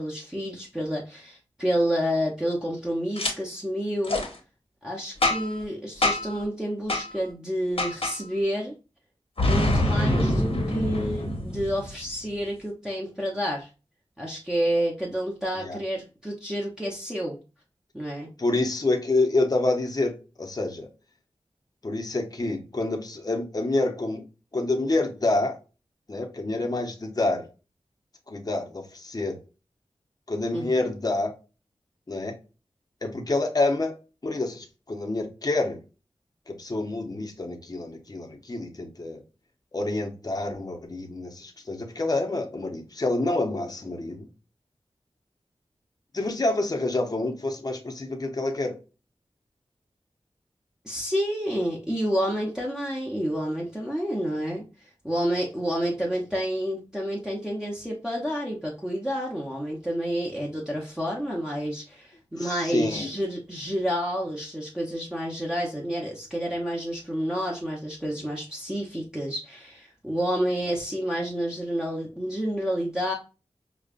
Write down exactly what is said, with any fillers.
pelos filhos, pela, pela, pelo compromisso que assumiu. Acho que as pessoas estão muito em busca de receber muito mais do que de oferecer aquilo que têm para dar. Acho que é, cada um está a yeah. querer proteger o que é seu, não é? Por isso é que eu estava a dizer, ou seja, por isso é que quando a, a, a mulher, como, quando a mulher dá, né, porque a mulher é mais de dar, de cuidar, de oferecer, quando a uhum. mulher dá, não é? É porque ela ama o marido, ou seja, quando a mulher quer que a pessoa mude nisto ou naquilo, ou naquilo, ou naquilo, e tenta orientar o marido nessas questões, é porque ela ama o marido. Se ela não amasse o marido, divorciava-se, arranjava um que fosse mais parecido com aquilo que ela quer. Sim, e o homem também, e o homem também, não é? O homem, o homem também tem, também tem tendência para dar e para cuidar. Um homem também é, é de outra forma, mais, mais ger, geral, as, as coisas mais gerais. A mulher se calhar é mais nos pormenores, mais nas coisas mais específicas. O homem é assim mais na generalidade.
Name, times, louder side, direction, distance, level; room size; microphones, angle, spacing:
voice 1, 0.0-4.2 4.8-8.7 9.5-13.7 14.2-17.4 17.9-18.3 30.5-30.7 50.8-54.6 55.0-73.1, equal, 5° right, 0.9 m, -29 dB
Boom, 3.2-3.3 4.0-4.3 5.2-5.6 6.0-6.4 6.9-7.1 7.8-8.2 9.4-12.1, left 1 dB, 65° left, 1.1 m, -25 dB
voice 2, 18.4-20.9 21.8-24.2 24.5-25.5 26.1-27.5 28.3-29.4 30.3-31.3 32.1-32.3 33.0-33.9 34.2-35.8 36.5-39.2 39.7-44.3 46.1-48.8 62.4-63.1, left 2 dB, 40° left, 0.8 m, -27 dB
5.1 x 2.4 x 2.4 m
wide cardioid pair, 85°, 10 cm